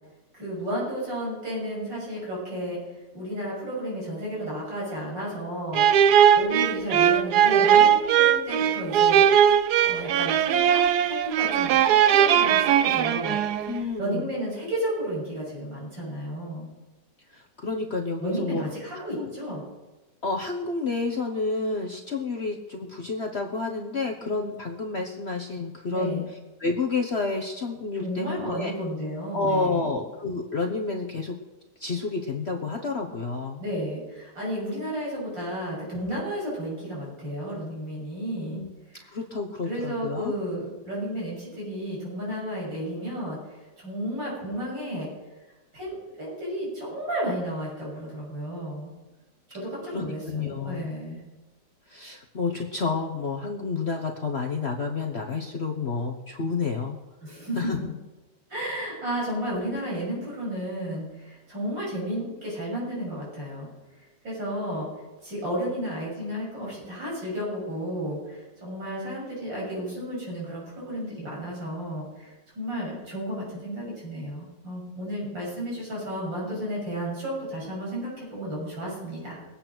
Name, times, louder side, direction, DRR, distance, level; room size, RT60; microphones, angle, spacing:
voice 1, 0.3-2.8 3.1-9.3 9.8-11.7 12.0-16.7 18.2-19.6 25.9-26.3 27.9-29.9 33.6-38.6 38.9-39.1 39.6-43.4 43.8-45.1 45.7-48.9 49.5-51.2 57.2-57.7 58.5-63.7 64.2-64.9 65.2-79.4, equal, 90° right, -4 dB, 7.5 m, -32 dB
sound 1, 5.7-13.8, right 9 dB, 70° right, 1.2 m, -19 dB
voice 2, 13.7-14.3 17.3-18.6 18.9-19.3 20.2-26.2 26.6-28.7 29.3-31.4 31.8-33.6 38.4-38.7 39.1-40.3 49.9-50.9 51.9-57.0 57.6-57.9, left 4 dB, 40° left, 1 dB, 1.1 m, -30 dB
21.0 x 8.7 x 6.1 m, 1.1 s
omnidirectional pair, 1.9 m